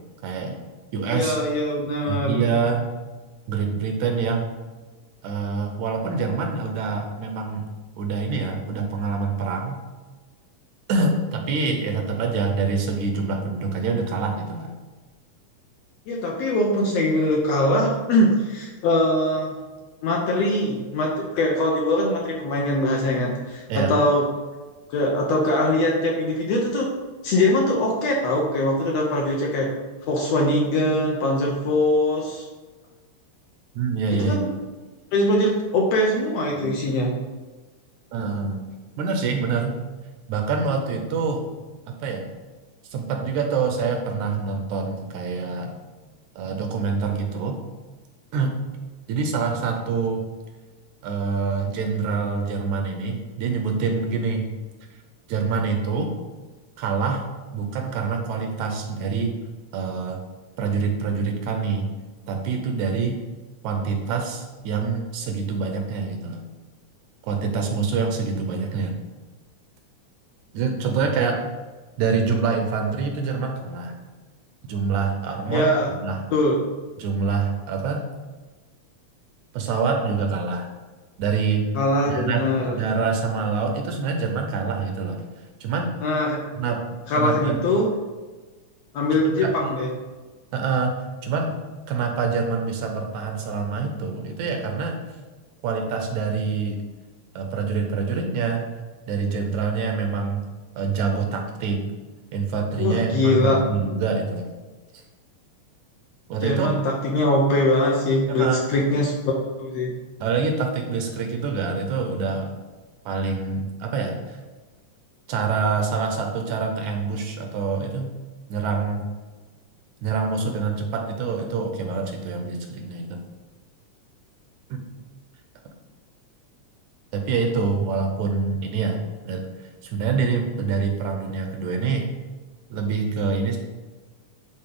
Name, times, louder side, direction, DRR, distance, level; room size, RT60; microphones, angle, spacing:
voice 1, 0.2-0.7 0.9-1.4 2.1-2.9 3.5-4.5 5.2-9.8 10.9-14.7 23.7-23.9 33.8-34.5 36.6-36.8 38.1-38.6 39.0-39.8 40.3-41.5 42.0-42.2 42.9-45.8 46.4-47.6 48.3-48.6 49.1-50.3 51.0-54.5 55.3-56.1 56.8-57.2 57.5-59.4 59.7-60.2 60.6-61.9 62.3-63.2 63.6-66.4 67.3-69.0 70.5-71.4 72.0-74.0 74.7-76.2 77.0-78.1 79.5-80.7 81.2-81.7 82.1-85.2 85.6-85.9 86.6-87.6 89.3-89.5 90.5-90.9 91.2-91.5 91.9-95.0 95.6-96.8 97.4-98.7 99.1-100.4 100.8-101.8 102.3-104.5 106.3-106.7 108.3-108.6 110.2-112.5 113.1-114.4 115.3-118.1 118.5-119.1 120.0-123.2 124.7-124.8 127.1-129.0 129.3-129.5 129.8-132.1 132.7-133.6, right 5 dB, 75° right, 4 dB, 2.1 m, -25 dB
voice 2, 1.1-2.4 16.1-19.5 20.0-24.3 24.9-26.9 27.2-29.7 30.0-32.5 34.1-34.5 35.1-37.1 75.5-75.9 76.3-76.6 81.7-82.7 86.0-86.4 87.1-87.9 88.9-89.9 102.8-103.6 106.4-109.3 109.6-109.9, left 1 dB, 70° left, -1 dB, 1.7 m, -22 dB
9.8 x 3.9 x 3.9 m, 1.3 s
omnidirectional pair, 3.6 m